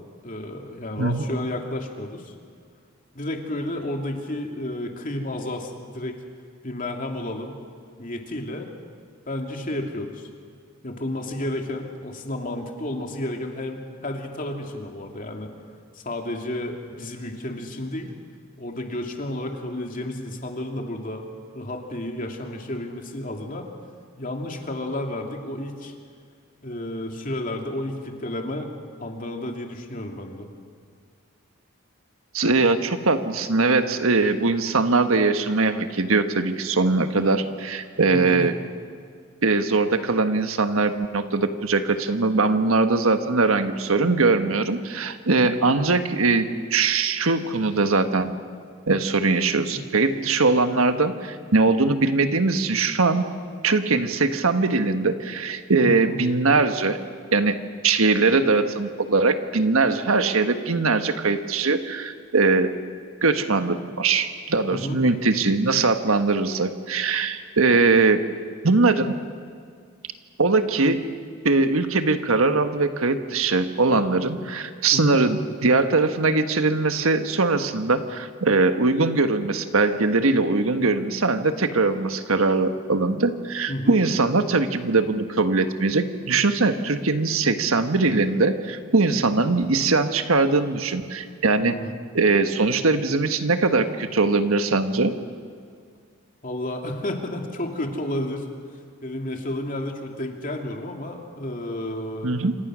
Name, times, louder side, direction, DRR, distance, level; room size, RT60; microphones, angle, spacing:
voice 1, 0.2-2.3 3.1-6.2 6.6-7.6 8.0-8.7 9.3-10.3 10.8-15.5 16.0-18.1 18.6-21.2 21.5-23.7 24.2-25.9 26.6-28.7 29.0-30.5 38.1-38.4 49.7-49.8 55.8-56.2 64.7-65.0 74.9-75.2 83.7-84.0 91.6-91.9 96.4-98.5 99.0-102.3, left 1 dB, 40° left, 2 dB, 2.6 m, -31 dB
voice 2, 32.3-38.5 39.4-48.3 48.9-53.2 53.6-57.0 57.3-57.6 57.8-62.7 63.2-68.2 68.6-69.2 70.4-71.0 71.4-91.8 92.1-95.1 102.2-102.6, right 3 dB, 85° right, 8 dB, 1.4 m, -21 dB
27.5 x 26.5 x 6.3 m, 2.1 s
head